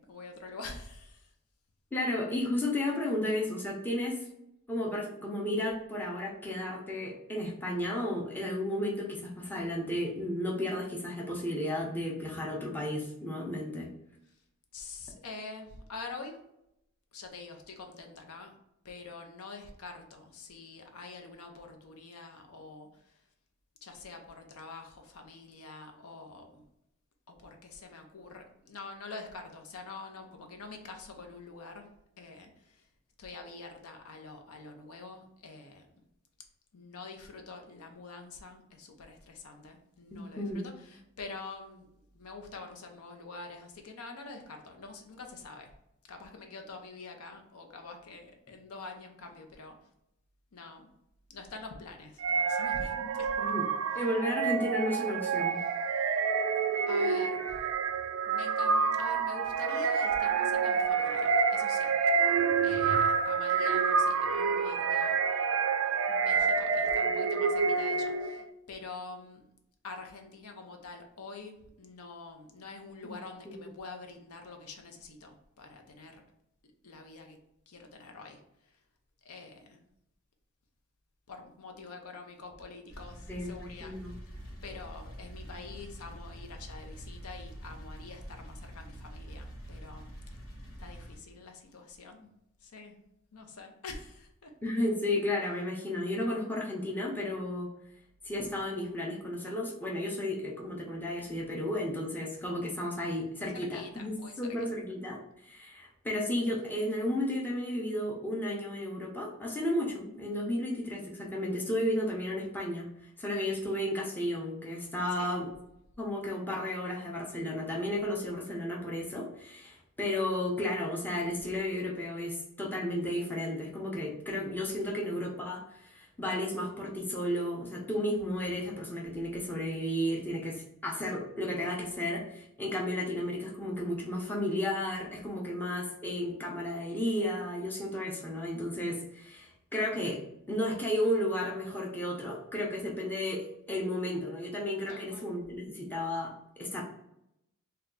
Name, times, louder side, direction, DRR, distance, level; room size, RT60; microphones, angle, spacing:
voice 1, 0.0-1.3 4.2-4.3 14.7-16.4 17.1-18.5 18.8-23.2 23.8-26.7 27.3-32.9 33.2-36.1 36.7-45.7 46.1-49.8 50.5-50.9 51.3-53.5 53.8-54.1 55.5-55.9 56.9-57.7 58.2-62.0 62.6-65.2 66.1-69.4 69.8-76.2 76.6-77.4 77.7-78.8 79.2-79.8 81.3-84.1 84.6-90.1 90.8-92.3 92.6-93.0 93.3-94.9 103.4-104.7 115.2-115.4 144.9-145.3, left 3 dB, 90° left, 4 dB, 0.6 m, -46 dB
voice 2, 1.9-4.2 4.7-13.9 40.1-40.6 53.4-53.6 53.9-55.6 73.5-73.7 83.3-84.2 94.6-97.7 98.2-115.5 116.0-140.2 140.5-146.8, left 1 dB, 10° left, -2 dB, 0.6 m, -33 dB
sound 1, 52.2-68.4, right 5 dB, 65° right, 0.3 m, -28 dB
sound 2, 82.9-91.2, equal, 70° left, 1.0 m, -46 dB
3.2 x 2.3 x 3.7 m, 0.80 s
head